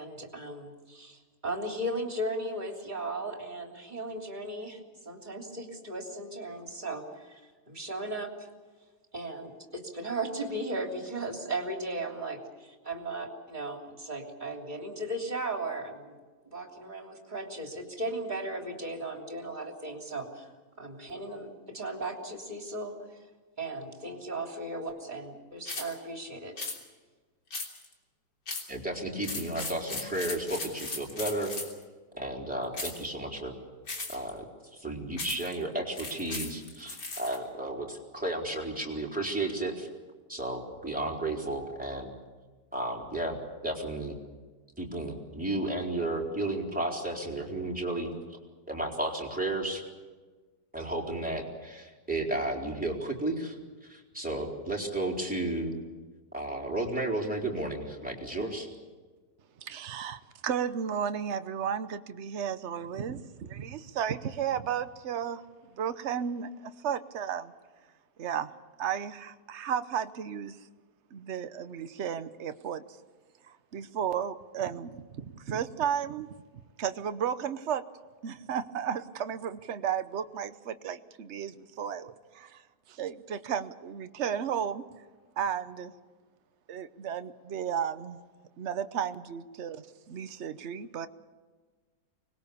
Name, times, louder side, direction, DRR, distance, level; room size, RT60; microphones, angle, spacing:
voice 1, 0.0-7.4 7.7-8.5 9.1-16.2 16.4-20.5 20.8-23.1 23.6-26.6, right 2 dB, 25° right, 2 dB, 3.4 m, -36 dB
sound 1, 25.7-25.9 26.6-26.8 27.5-27.9 28.5-28.7 29.2-31.8 32.7-33.1 33.9-34.3 35.2-35.5 36.0-37.4, left 3 dB, 85° left, 3.9 m, -37 dB
voice 2, 28.7-31.5 32.1-33.6 34.1-34.4 34.7-39.9 40.3-42.1 42.7-43.4 43.6-44.2 44.8-48.1 48.7-49.8 50.7-53.6 53.8-55.7 56.3-58.7, right 2 dB, 5° right, -1 dB, 4.0 m, -33 dB
voice 3, 59.6-65.4 65.7-67.5 68.2-68.5 68.8-70.6 71.1-72.8 73.5-76.3 76.8-77.8 78.2-82.6 82.9-84.8 85.4-85.9 86.7-88.2 88.6-91.1, right 8 dB, 50° right, 11 dB, 1.1 m, -33 dB
25.0 x 20.5 x 7.0 m, 1.3 s
omnidirectional pair, 1.8 m